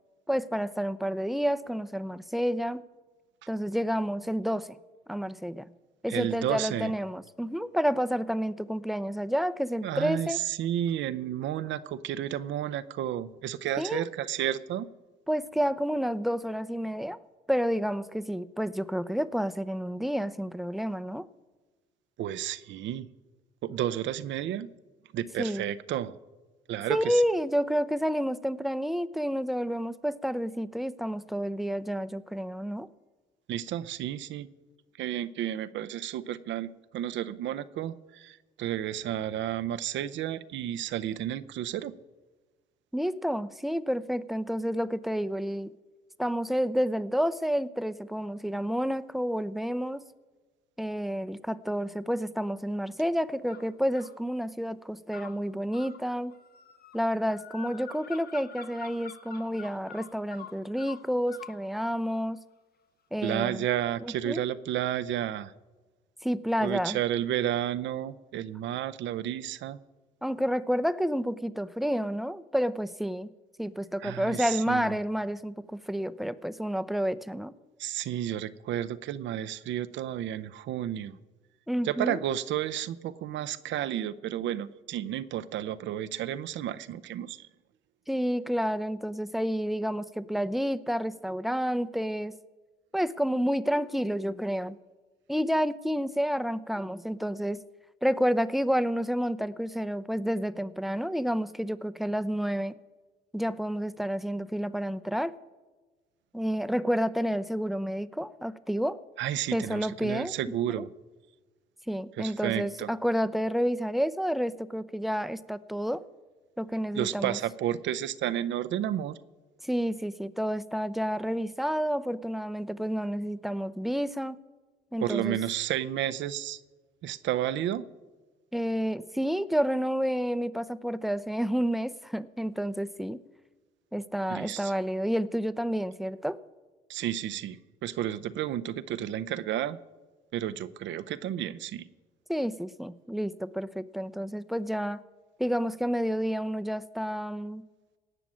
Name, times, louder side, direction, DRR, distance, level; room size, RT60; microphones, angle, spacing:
voice 1, 0.3-2.8 3.5-4.8 5.1-5.7 6.0-10.4 13.8-14.1 15.3-17.2 17.5-21.3 25.4-25.7 26.9-32.9 42.9-45.7 46.2-50.0 50.8-56.3 56.9-62.4 63.1-63.7 64.0-64.4 66.2-67.0 70.2-73.3 73.6-77.5 81.7-82.2 88.1-92.3 92.9-94.8 95.3-97.6 98.0-102.7 103.3-105.3 106.3-109.0 109.5-110.3 110.7-110.9 111.9-116.0 116.6-117.4 119.6-124.4 124.9-125.4 128.5-133.2 133.9-136.4 142.3-145.0 145.4-147.6, equal, ahead, 15 dB, 0.7 m, -30 dB
voice 2, 6.1-6.9 9.8-14.9 22.2-23.1 23.6-24.7 25.1-26.2 26.7-27.2 33.5-34.5 35.0-42.0 63.2-65.5 66.6-69.8 74.0-74.9 77.8-81.2 81.8-87.5 109.2-110.9 112.2-112.9 116.9-119.2 125.0-126.6 127.0-127.8 134.3-134.7 136.9-139.8 140.3-141.9, right 11 dB, 70° right, 14 dB, 0.7 m, -32 dB
sound 1, 53.5-54.2 55.1-61.6, left 6 dB, 50° left, 1.3 m, -46 dB
17.5 x 6.0 x 8.5 m, 1.3 s
supercardioid pair, 60°, 20 cm